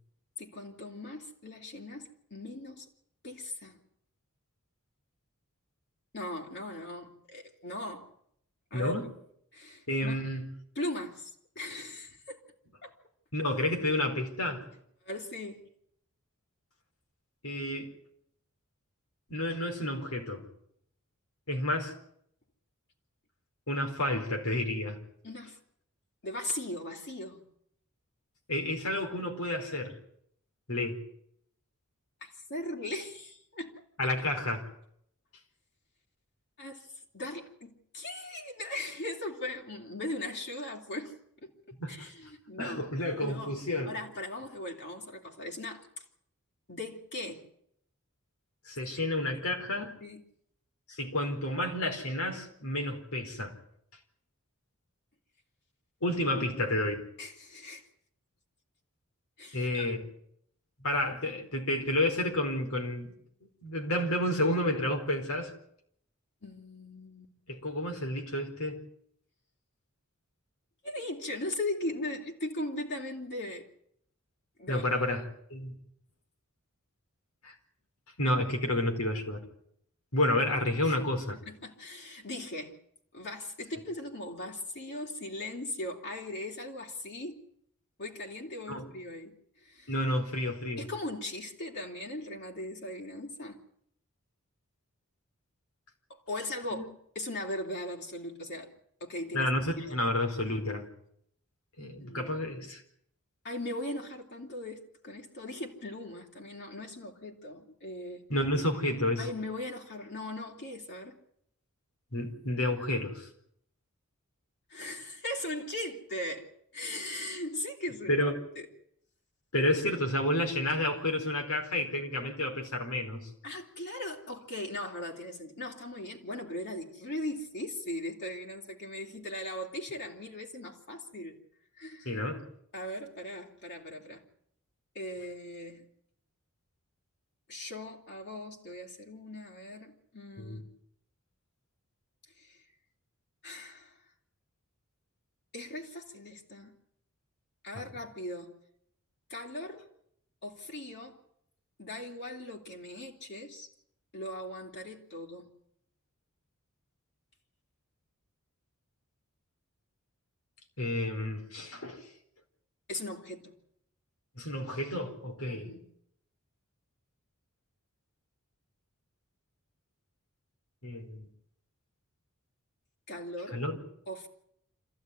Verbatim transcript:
Si cuanto más la llenas, menos pesa. No, no, no. eh, no. A ver. ¿No? Ma- Em, Plumas. no, ¿querés que te dé una pista? A ver si. Eh, no, no es un objeto, es más una falta, te diría. Una. f- De vacío, vacío. Eh, es algo que uno puede hacer. Le, Hacerle. a la caja. Haz- dar. ¿Qué? Eso fue. En vez de una ayuda, fue. No, Una no. confusión. Ahora, para, vamos de vuelta, vamos a repasar. Es una. ¿De qué? Se llena una caja, De- si cuanto más la llenas, menos pesa. Última pista te doy. Eh, para, te, te- te- te lo voy a hacer con, con- Dame, dame un segundo mientras vos pensás. Mm, Eh, ¿Cómo cómo es el dicho este? ¿Qué he dicho? No sé de qué. No, estoy completamente. No, No. para, para. No, es que creo que no te iba a ayudar. Bueno, a ver, arriesga una cosa. Dije, vas, estoy pensando como vacío, silencio, aire, ¿es algo así? ¿Voy caliente o voy No, frío ahí? no, no, frío, ¿Es frío. como un chiste también el remate de esa adivinanza? ¿O es algo, es una verdad absoluta? O sea, ok, tiene Nada, no sé si es sentido. una verdad absoluta. Eh, capaz es. Ay, me voy a enojar tanto de esto- con esto. Dije plumas, también no, no es un objeto. Eh, No, no es objeto, ay, es me voy a enojar. No, no, ¿qué es? A ver. de agujeros. Es un chiste. Sí que es un Pero, chiste. pero es cierto, o sea, vos la llenás de agujeros en una caja y técnicamente va a pesar menos. Ah, claro, ok, no, es verdad, tiene sentido. No, está muy bien. Bueno, pero era di- re difícil esta adivinanza que me dijiste. La de la botella era mil veces más fácil. ¿Sí, no? A ver, pará, pará, pará, pará. Eh, yo a vos te voy a hacer una, a ver. mm, es re fácil esta. A ver, rápido. Calor o frío, da igual lo que me eches, lo aguantaré todo. Eh, Es un objeto. ¿es un objeto? Ok. Eh, Calor calor. o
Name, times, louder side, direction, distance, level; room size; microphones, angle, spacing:
voice 1, 0.4-2.8 3.2-3.8 6.1-8.1 8.7-8.9 9.5-10.2 10.7-11.3 11.5-12.4 12.8-13.0 15.0-15.6 25.2-25.6 26.2-27.4 32.2-34.2 36.6-41.1 41.4-42.9 43.2-43.6 43.9-46.0 46.7-47.5 48.9-49.1 50.0-50.2 57.2-57.9 59.4-59.9 66.4-67.3 70.8-73.7 74.6-74.9 80.8-81.0 81.3-82.8 83.1-87.4 88.0-89.3 89.6-89.9 90.8-93.6 96.1-96.9 97.1-98.7 99.0-99.5 99.9-100.0 102.0-102.6 103.4-108.3 109.2-111.2 114.7-116.5 116.7-118.2 123.4-131.4 131.8-132.1 132.7-134.2 134.9-135.8 137.5-140.6 142.4-142.6 143.4-144.0 145.5-146.7 147.6-148.5 149.3-149.8 150.4-151.2 151.8-153.7 154.1-155.5 162.9-163.5 165.5-165.8 173.1-173.6 174.1-174.3, left 1 dB, 55° left, 3.2 m, -39 dB
voice 2, 8.7-9.1 9.9-10.5 13.3-14.6 17.4-17.9 19.3-20.4 21.5-21.9 23.7-25.0 28.5-30.0 30.7-31.0 34.0-34.6 41.8-42.1 42.6-43.9 48.7-49.9 50.9-53.5 56.0-57.0 59.5-60.0 60.8-63.2 63.6-65.5 67.5-68.8 74.7-75.8 77.4-77.5 78.2-79.4 80.1-81.4 88.7-88.9 89.9-90.9 96.7-96.8 99.3-100.9 101.8-102.8 108.3-109.3 112.1-113.3 118.1-118.4 119.5-123.3 132.0-132.4 140.4-140.6 147.7-147.9 160.8-162.0 164.4-165.7 170.8-171.3 173.5-173.8, left 1 dB, 85° left, 4.3 m, -30 dB
26.5 x 15.0 x 9.6 m
head